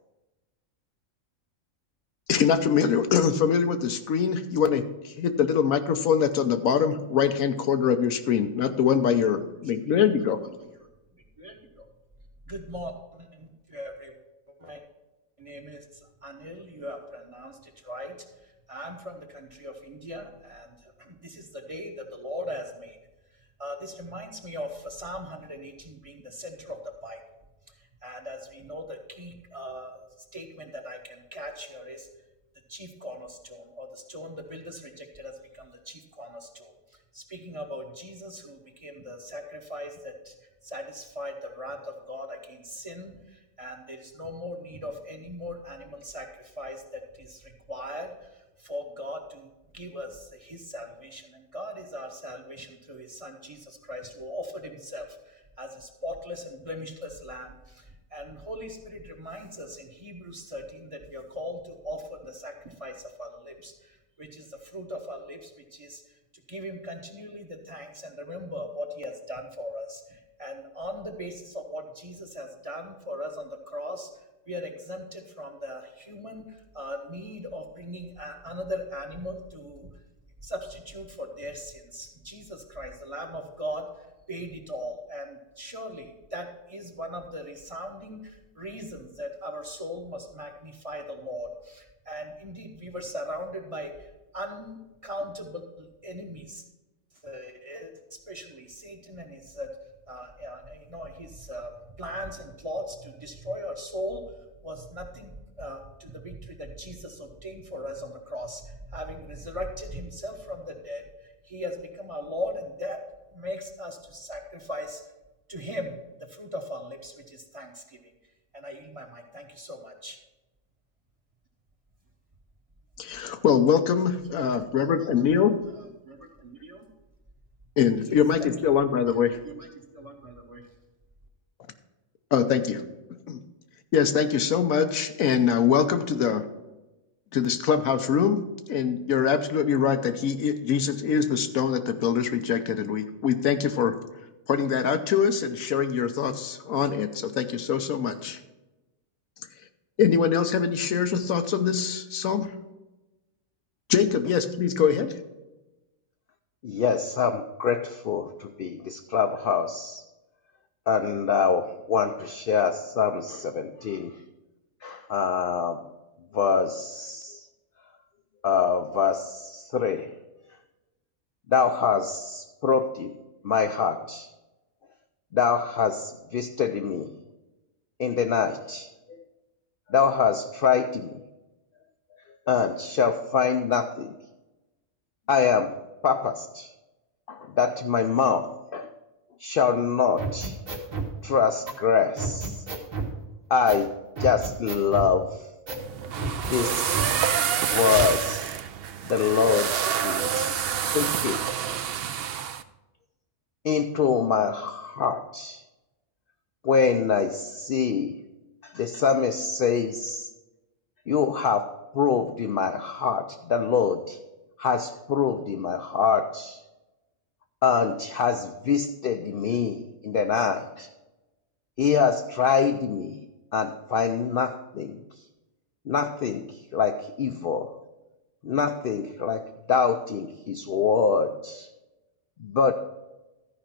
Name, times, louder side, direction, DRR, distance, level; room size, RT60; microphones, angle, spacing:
voice 1, 2.3-10.4 123.0-125.5 127.8-129.4 132.3-132.8 133.3-133.4 133.9-136.4 137.3-138.4 138.7-143.9 144.5-148.4 150.0-152.5 153.9-155.1, left 7 dB, 90° left, 9 dB, 1.2 m, -23 dB
voice 2, 10.4-10.9 11.1-11.9 12.5-14.8 15.4-18.2 18.4-23.0 23.6-27.2 27.7-30.1 30.3-32.1 32.7-40.3 40.6-66.0 66.5-79.9 80.4-94.8 95.0-96.6 97.2-97.9 98.3-99.7 100.1-104.2 104.6-113.0 113.3-115.0 115.5-118.1 118.5-120.2 124.4-125.4 125.7-126.9 128.0-128.7 129.1-130.7, left 1 dB, 30° right, 3 dB, 1.0 m, -39 dB
voice 3, 156.6-160.0 160.9-164.1 164.8-165.8 166.3-167.4 168.4-170.1 171.5-173.2 173.4-174.3 175.3-177.1 178.0-178.9 179.9-181.2 182.5-184.1 185.3-185.8 186.0-186.7 187.3-188.9 189.4-190.6 191.2-192.6 193.5-195.3 196.0-196.1 196.5-197.0 197.7-198.5 199.0-201.7 203.6-205.6 206.6-208.2 208.6-210.3 211.1-214.2 214.6-216.6 217.6-220.9 221.8-223.2 223.5-225.0 225.9-226.5 226.7-227.7 228.4-231.7 232.4-232.7, left 6 dB, 60° left, 7 dB, 0.6 m, -25 dB
sound 1, 190.2-191.1 191.7-191.8 192.2-193.1 193.7-193.9 194.2-195.1 195.7-195.8 196.2-197.1 197.7-198.1, right 3 dB, 75° right, 1.8 m, -31 dB
sound 2, 195.8-202.6, right 8 dB, 60° right, 0.6 m, -27 dB
13.0 x 5.1 x 5.8 m, 1.0 s
omnidirectional pair, 1.4 m